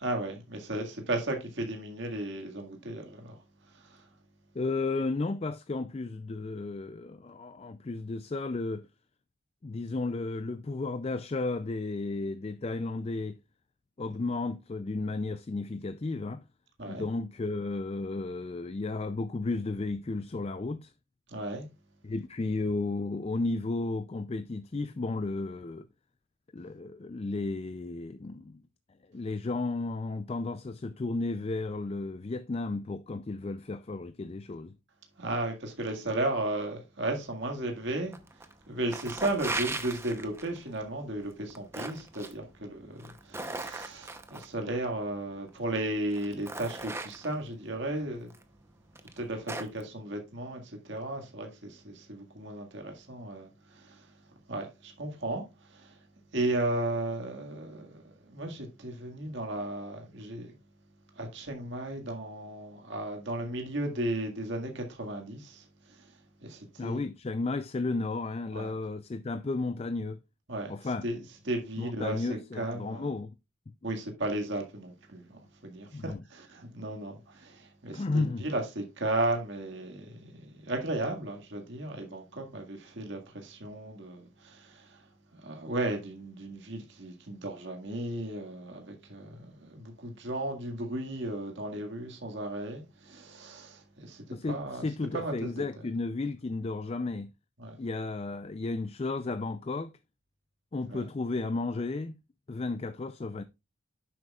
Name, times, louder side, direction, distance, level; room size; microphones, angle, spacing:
voice 1, 0.0-3.4 3.8-4.0 14.3-14.4 16.8-17.0 21.3-21.7 35.2-38.2 38.7-48.3 49.2-54.1 54.5-55.4 55.7-56.0 56.3-60.5 61.2-66.1 66.4-67.0 68.5-68.7 70.5-70.7 71.0-73.1 73.8-85.0 85.3-94.8 95.1-95.6 97.6-97.8 100.9-101.1, right 1 dB, 55° right, 1.9 m, -35 dB
voice 2, 4.5-8.9 9.6-13.4 14.0-16.4 16.9-20.9 22.0-25.9 26.5-28.6 29.1-34.7 66.8-70.2 70.7-71.1 71.8-73.3 75.9-76.2 77.9-78.5 94.3-97.3 97.8-99.9 100.7-102.1 102.5-103.4, left 3 dB, 30° left, 0.4 m, -33 dB
sound 1, 38.1-38.5 38.8-40.6 41.3-42.3 42.9-44.5 45.5-45.6 46.1-47.5 48.3-48.4 48.9-49.8, right 2 dB, 10° right, 0.7 m, -37 dB
9.9 x 7.9 x 2.4 m
head